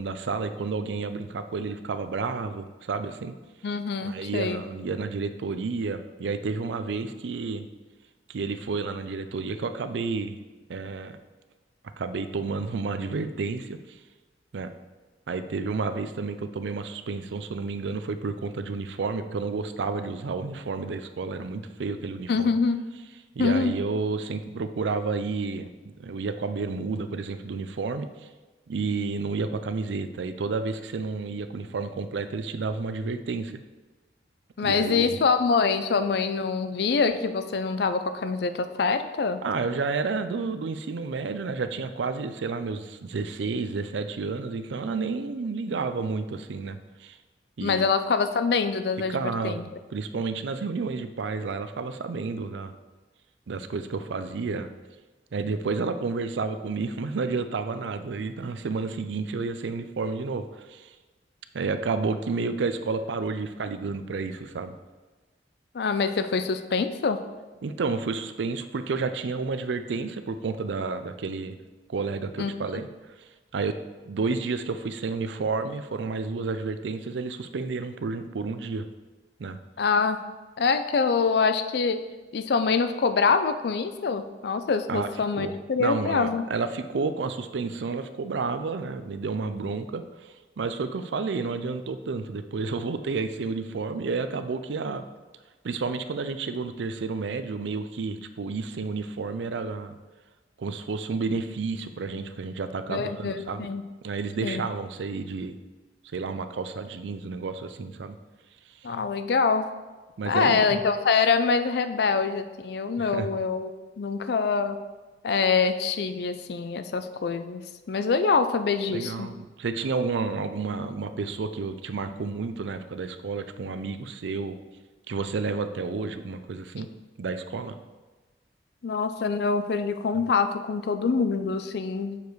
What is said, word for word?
da sala, e quando alguém ia brincar com ele, ele ficava bravo, sabe assim? Uhum, Aí ia, sei. ia na diretoria, e aí teve uma vez que, que ele foi lá na diretoria que eu acabei, é, acabei tomando uma advertência, né? Aí teve uma vez também que eu tomei uma suspensão, se eu não me engano, foi por conta de uniforme, porque eu não gostava de usar o uniforme da escola, era muito feio aquele uniforme. Uhum, E aí uhum, eu sempre procurava ir, eu ia com a bermuda, por exemplo, do uniforme e não ia com a camiseta. E toda vez que você não ia com o uniforme completo, eles te davam uma advertência. E Mas e aí, sua mãe? Sua mãe não via que você não tava com a camiseta certa? ah, eu já era do, do ensino médio, né? Já tinha quase, sei lá, meus dezesseis, dezessete anos, então ela nem ligava muito assim, né? Mas E ela ficava sabendo das ficava, advertências. principalmente nas reuniões de pais lá, ela ficava sabendo da, das coisas que eu fazia. Aí depois ela conversava comigo, mas não adiantava nada. Aí na semana seguinte eu ia sem uniforme de novo. Aí acabou que meio que a escola parou de ficar ligando pra isso, sabe? Ah, mas você foi suspenso? Então, eu fui suspenso porque eu já tinha uma advertência por conta da, daquele colega que eu te falei. Uhum. Aí, eu- dois dias que eu fui sem uniforme, foram mais duas advertências, eles suspenderam por, por um dia, né? Ah, é que eu acho que. E sua mãe não ficou brava com isso? Nossa, se Ah, fosse sua mãe, eu ficou. ficaria Não, ela, brava. ela ficou com a suspensão, ela ficou brava, né? Me deu uma bronca, mas foi o que eu falei, não adiantou tanto. Depois eu voltei aí sem uniforme, e aí acabou que a. Principalmente quando a gente chegou no terceiro médio, meio que, tipo, ir sem uniforme era como se fosse um benefício pra gente, porque a gente já tá acabando, Uhum, sabe? sim, Aí eles sim. deixavam você ir de, sei lá, uma calça jeans, um negócio assim, sabe? Ah, legal. Mas é Ah, então legal. você era mais rebelde, assim. Eu não, eu nunca é, tive, assim, essas coisas. Mas legal saber disso. Legal. Você tinha alguma, alguma uma pessoa que te marcou muito na época da escola, tipo um amigo seu, que você leva até hoje, alguma coisa assim, da escola? Nossa, não, eu perdi contato com todo mundo, assim.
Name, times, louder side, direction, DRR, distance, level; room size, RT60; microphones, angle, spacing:
voice 1, 0.0-3.3 4.0-7.7 8.3-10.4 10.7-11.2 12.0-14.0 14.5-14.7 15.3-22.5 23.4-25.7 26.0-28.1 28.7-33.5 34.6-35.2 39.4-47.2 47.6-47.9 49.1-49.7 49.9-52.7 53.5-54.7 55.3-60.9 61.5-64.7 67.6-71.6 71.9-72.9 73.5-73.8 74.1-78.8 79.4-79.6 84.9-85.1 85.4-85.5 85.8-95.0 95.6-99.9 100.6-103.7 104.0-105.5 106.1-108.2 110.2-110.8 113.0-113.3 118.9-124.6 125.1-126.9 127.2-127.7, right 4 dB, 80° right, 10 dB, 0.4 m, -31 dB
voice 2, 3.6-4.6 22.3-22.8 23.4-23.7 34.6-39.4 47.6-49.7 65.7-67.2 72.4-72.5 79.8-80.2 80.6-82.0 82.3-86.5 102.9-103.8 104.4-104.6 108.8-109.7 110.3-113.7 114.0-114.8 115.2-117.6 117.9-119.3 128.8-132.2, left 5 dB, 60° left, 10 dB, 0.4 m, -25 dB
7.0 x 6.7 x 3.1 m, 1.2 s
head